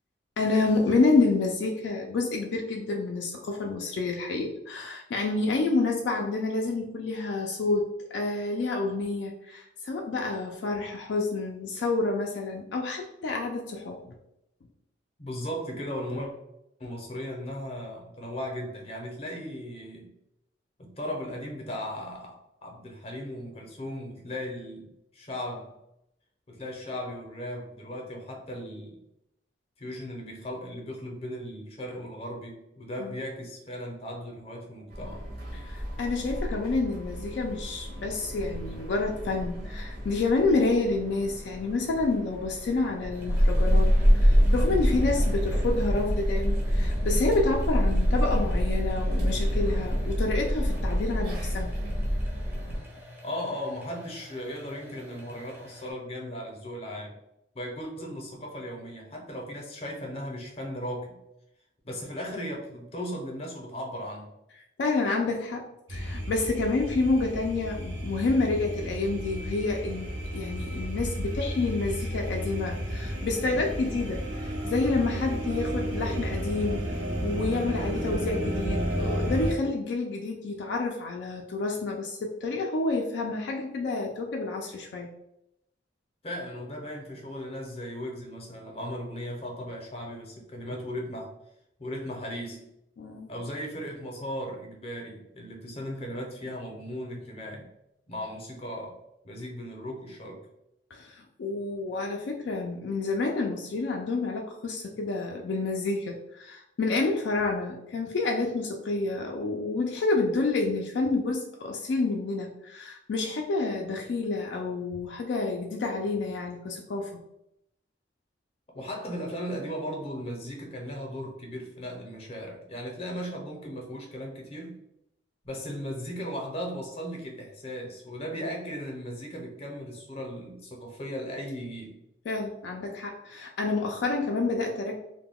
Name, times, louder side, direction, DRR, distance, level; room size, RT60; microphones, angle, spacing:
voice 1, 0.4-14.1 33.0-33.1 35.6-51.7 52.0-52.1 64.8-77.0 77.2-85.1 93.0-93.3 100.9-117.1 132.3-135.0, left 3 dB, 70° left, 1 dB, 0.3 m, -29 dB
voice 2, 15.2-16.3 16.8-20.1 20.8-25.7 26.5-29.0 29.8-35.2 53.2-57.2 57.5-61.1 61.8-64.3 86.2-91.3 91.8-92.7 93.3-97.7 98.1-99.0 99.2-100.4 118.7-124.8 125.4-132.0, equal, 35° left, 0 dB, 0.6 m, -37 dB
sound 1, 34.9-52.8, equal, 55° right, 0.6 m, -27 dB
sound 2, 43.1-55.9, left 1 dB, 10° right, 0.4 m, -49 dB
sound 3, 65.9-79.5, equal, 85° right, 0.7 m, -32 dB
2.2 x 2.1 x 3.4 m, 0.84 s
head